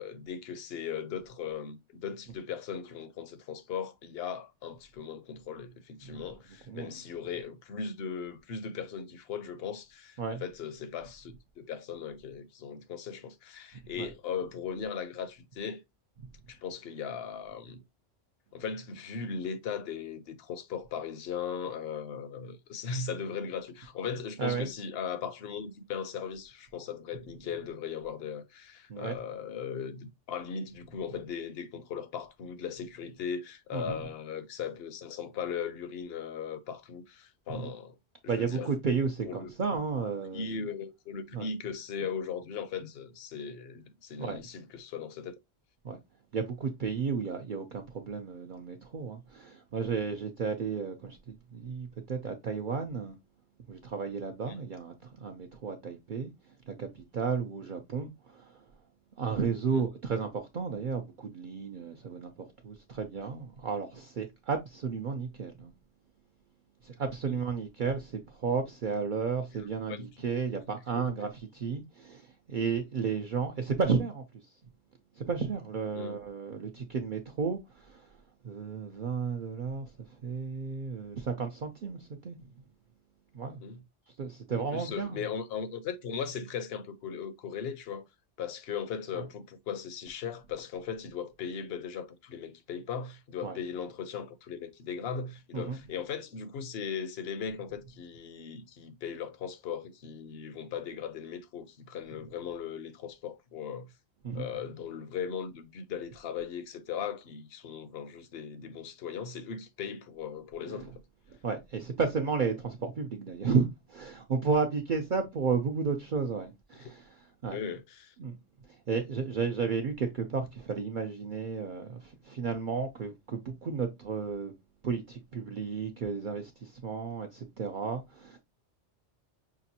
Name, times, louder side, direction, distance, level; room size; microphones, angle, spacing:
voice 1, 0.0-15.8 16.5-17.8 18.5-38.0 38.2-38.7 39.2-39.5 40.3-45.3 54.5-54.6 59.7-59.9 67.3-67.4 69.9-70.1 70.9-71.2 73.0-73.1 75.9-76.2 83.6-83.8 84.5-88.0 88.4-103.9 104.3-111.0 116.7-116.9 117.5-118.1, left 6 dB, 60° left, 0.9 m, -38 dB
voice 2, 6.7-7.0 10.2-10.4 14.0-14.1 24.4-24.7 28.9-29.2 33.7-34.0 37.5-37.7 38.3-40.6 41.3-41.5 44.2-44.4 45.8-46.0 46.3-53.2 53.7-56.3 56.7-58.6 59.2-65.7 66.8-74.2 75.2-78.1 78.4-79.9 80.2-82.4 83.3-83.6 84.2-85.2 93.4-93.6 95.5-95.8 104.2-104.5 110.7-110.9 111.4-117.6 118.2-118.4 118.9-124.5 124.8-128.4, right 5 dB, 55° right, 0.6 m, -33 dB
5.9 x 2.4 x 2.7 m
omnidirectional pair, 1.2 m